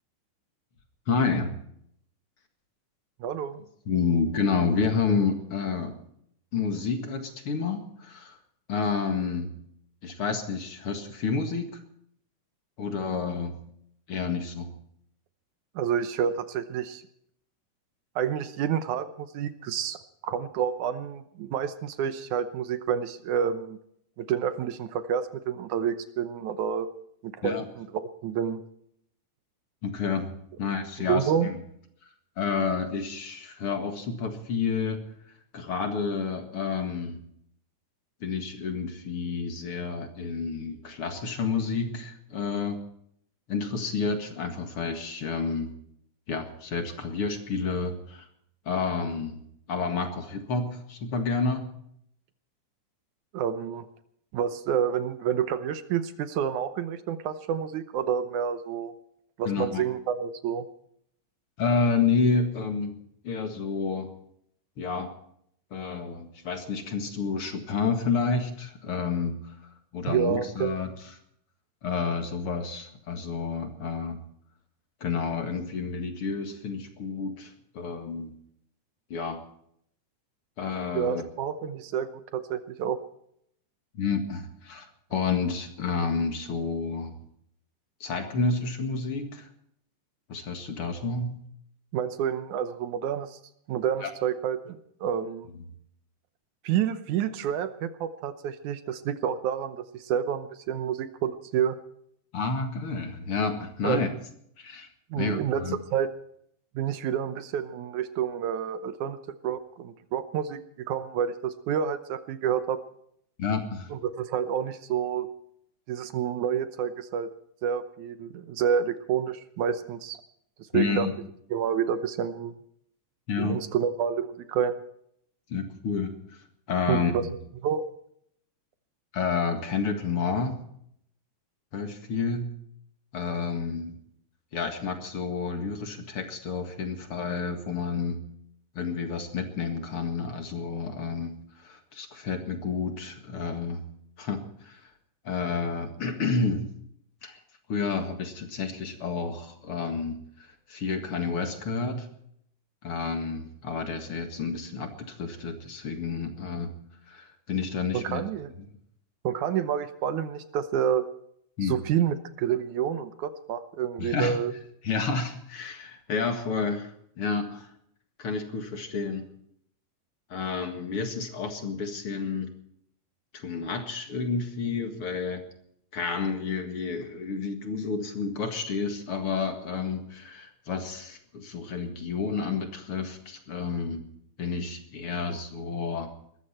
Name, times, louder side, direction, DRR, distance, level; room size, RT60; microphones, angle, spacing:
voice 1, 1.1-1.5 3.9-5.9 6.5-8.4 8.7-9.6 10.0-11.8 12.8-13.6 14.1-14.7 27.4-27.6 29.8-31.6 32.4-35.0 35.5-37.2 38.2-42.8 43.5-45.7 46.3-48.3 48.7-49.4 49.7-51.7 59.4-59.8 61.6-62.9 63.2-64.1 64.8-65.1 65.7-69.4 69.9-70.9 71.8-74.2 75.0-78.3 79.1-79.4 80.6-81.2 83.9-87.2 88.0-89.5 90.3-91.3 94.0-94.1 102.3-104.1 104.6-104.9 105.2-105.8 113.4-113.9 120.7-121.1 123.3-123.6 125.5-126.2 126.7-127.3 129.1-130.6 131.7-132.5 133.1-133.9 134.5-138.2 138.8-143.9 144.2-144.4 144.6-144.8 145.2-146.7 147.2-147.4 147.7-150.2 150.7-152.1 152.8-156.7 157.1-158.2 158.6-158.7 161.6-161.8 164.0-164.4 164.8-167.7 168.2-169.3 170.3-172.5 173.3-175.4 175.9-184.0 184.4-186.1, left 5 dB, 50° left, 6 dB, 2.5 m, -30 dB
voice 2, 3.2-3.6 15.8-17.0 18.2-20.0 20.2-23.8 24.2-26.9 27.2-28.6 31.1-31.5 53.3-53.9 54.3-58.9 59.4-60.7 70.1-70.8 80.9-83.0 91.9-93.4 93.7-95.5 96.6-101.8 103.8-104.1 105.1-106.1 106.8-109.2 109.4-110.6 110.9-112.8 113.9-115.3 115.9-117.3 117.6-120.2 120.7-121.1 121.5-122.5 123.4-124.8 126.9-127.2 127.6-127.8 157.9-158.5 159.2-161.1 161.6-164.5, right 8 dB, 75° right, 11 dB, 2.3 m, -29 dB
20.5 x 14.0 x 4.4 m, 0.69 s
omnidirectional pair, 3.7 m